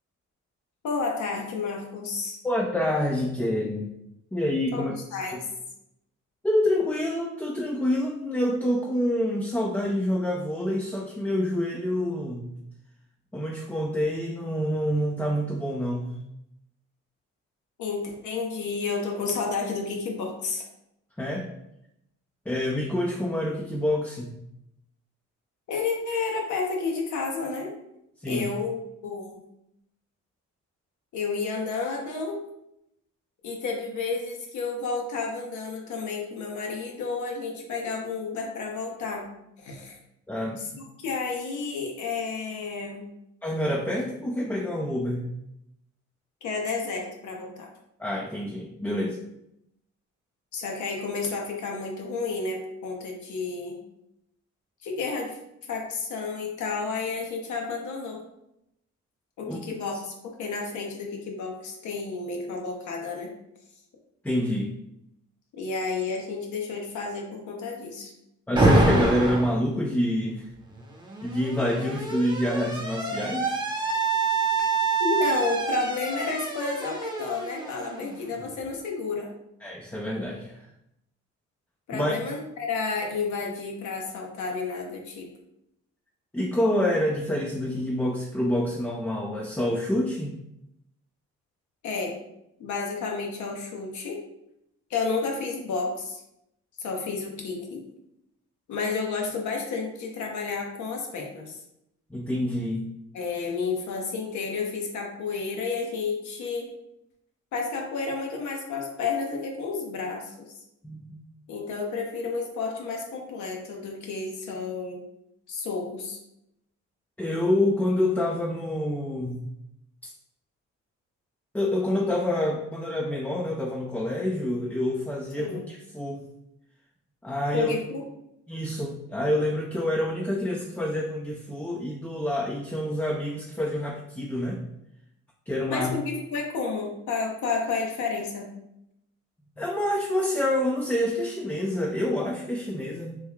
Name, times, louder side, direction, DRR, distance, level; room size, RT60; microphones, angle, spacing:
voice 1, 0.8-2.4 4.7-5.5 17.8-20.6 25.7-27.7 28.3-29.5 31.1-32.4 33.4-39.3 39.6-40.0 40.6-43.0 46.4-47.7 50.5-53.8 54.8-55.4 55.7-58.2 59.4-63.3 65.5-68.1 75.0-79.3 81.9-85.3 91.8-92.2 92.6-94.2 94.9-96.2 96.8-97.9 98.7-101.6 103.1-106.7 107.5-110.5 111.5-115.0 115.5-116.2 125.4-125.6 127.5-128.0 135.7-138.6, left 4 dB, 75° left, 1 dB, 0.8 m, -31 dB
voice 2, 2.4-3.9 4.3-4.9 6.4-12.6 13.3-16.2 21.2-21.5 22.5-24.3 28.2-28.5 40.3-40.8 43.4-45.3 48.0-49.2 59.5-59.6 64.2-64.7 68.5-70.5 71.2-73.6 79.6-80.7 81.9-82.1 86.3-90.4 102.1-102.9 110.8-111.2 117.2-119.4 121.5-126.3 127.2-127.7 128.5-134.6 135.5-135.9 139.6-143.2, left 1 dB, 5° left, -1 dB, 0.3 m, -27 dB
Alarm, 68.6-69.5 70.7-78.4, right 3 dB, 15° right, 0.7 m, -26 dB
3.1 x 2.3 x 3.5 m, 0.82 s
cardioid pair, 90°, 30 cm